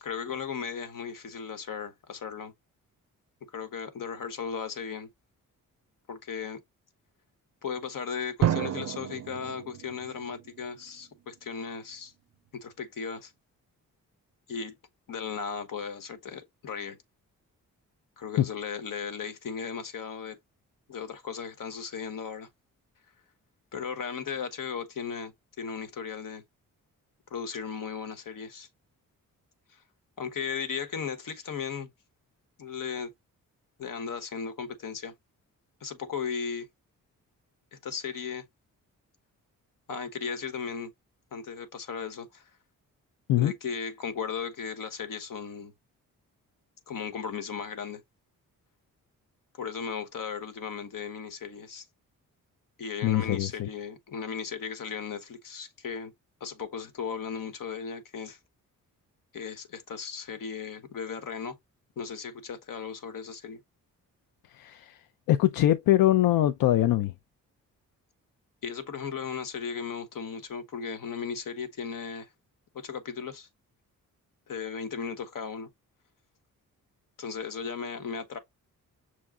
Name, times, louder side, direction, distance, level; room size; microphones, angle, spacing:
voice 1, 0.0-2.5 3.5-5.1 6.1-6.6 7.6-12.1 12.6-13.3 14.5-14.8 15.1-17.0 18.2-20.4 20.9-22.5 23.7-26.4 27.3-28.7 29.7-29.8 30.2-31.9 32.6-33.1 33.8-35.1 35.8-36.7 37.7-38.4 39.9-40.9 41.3-42.5 43.4-45.7 46.9-48.0 49.5-51.8 52.8-56.1 56.4-58.4 59.3-61.6 62.0-63.6 68.6-72.3 72.7-73.5 74.5-75.7 77.2-78.4, left 6 dB, 70° left, 1.2 m, -36 dB
Drum, 8.4-11.1, right 11 dB, 45° right, 0.4 m, -31 dB
voice 2, 53.0-53.7 64.5-65.0 65.3-67.1, left 13 dB, 85° left, 0.5 m, -23 dB
6.3 x 2.1 x 3.6 m
cardioid pair, 65°, 34 cm